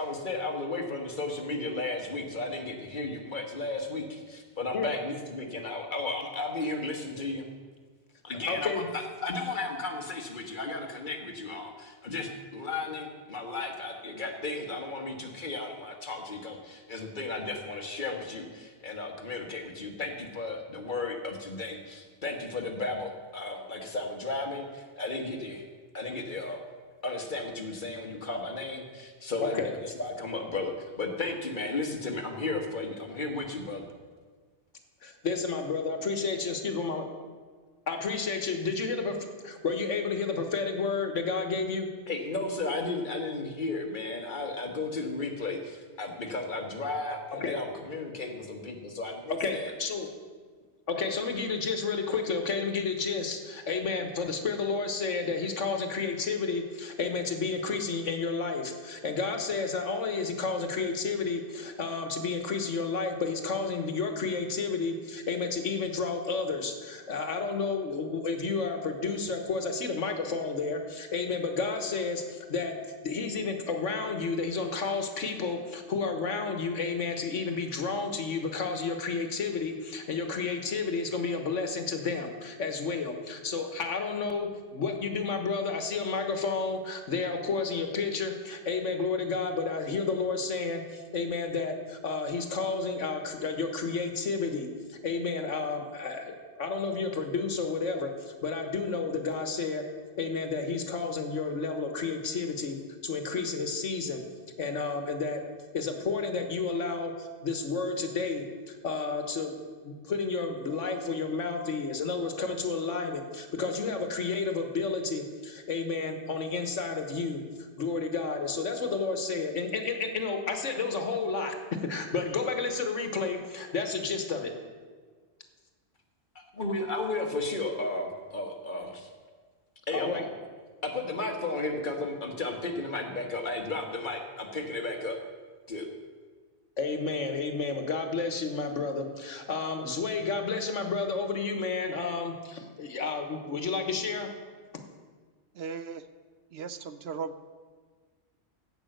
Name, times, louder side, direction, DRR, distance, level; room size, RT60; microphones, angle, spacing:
voice 1, 0.0-7.5 8.2-25.6 25.9-26.6 27.0-33.8 42.1-49.7 126.4-129.1 129.9-130.3 130.8-135.2 135.7-135.9, left 3 dB, 40° left, 3 dB, 1.6 m, -34 dB
voice 2, 8.5-8.9 29.4-29.7 35.0-37.1 37.9-41.9 47.4-47.6 49.3-50.1 50.9-99.8 100.2-102.8 103.0-104.2 104.6-105.4 105.7-109.5 109.8-124.5 129.9-130.3 136.8-144.3, left 4 dB, 90° left, 6 dB, 1.6 m, -31 dB
voice 3, 145.5-146.1 146.5-147.4, right 5 dB, 65° right, 12 dB, 0.9 m, -37 dB
15.5 x 6.0 x 7.9 m, 1.5 s
omnidirectional pair, 1.2 m